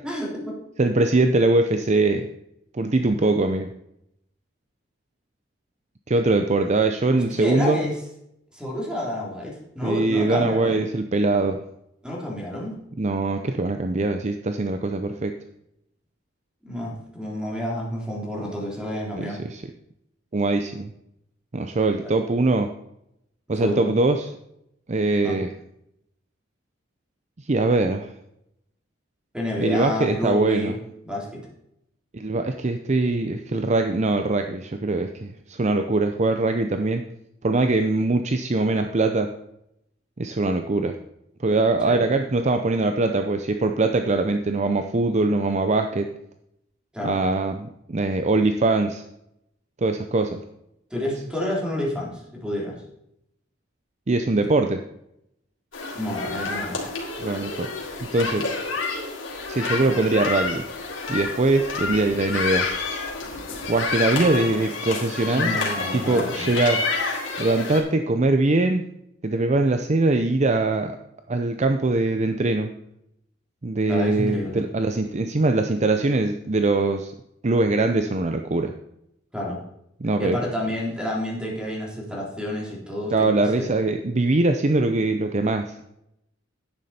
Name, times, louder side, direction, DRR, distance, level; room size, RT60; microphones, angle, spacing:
voice 1, 0.0-0.5 1.2-1.3 7.1-7.9 8.5-10.8 12.0-12.8 16.6-19.4 23.5-23.9 25.2-25.4 29.3-30.8 31.0-31.4 41.9-42.0 46.9-47.2 50.9-52.8 55.9-56.8 65.3-66.5 73.9-74.6 79.3-79.6 80.2-83.7, left 1 dB, 5° right, -3 dB, 3.4 m, -29 dB
voice 2, 0.8-2.3 2.7-3.7 6.1-7.8 9.8-11.6 13.0-15.3 19.2-19.6 20.3-20.9 21.5-22.7 23.5-24.3 24.9-25.5 27.5-28.1 29.6-30.8 32.1-37.0 37.4-39.3 40.2-41.0 41.4-46.1 47.0-49.0 49.8-50.4 54.1-54.8 57.2-57.7 58.1-58.5 59.5-60.6 61.1-62.7 63.7-65.6 65.9-66.8 67.4-68.8 69.2-71.0 71.3-72.7 73.6-77.1 77.4-78.7 80.0-80.4 83.1-85.8, right 2 dB, 35° right, 7 dB, 0.6 m, -22 dB
sound 1, 55.7-67.8, left 4 dB, 80° left, 3.1 m, -29 dB
11.0 x 9.8 x 4.3 m, 0.79 s
head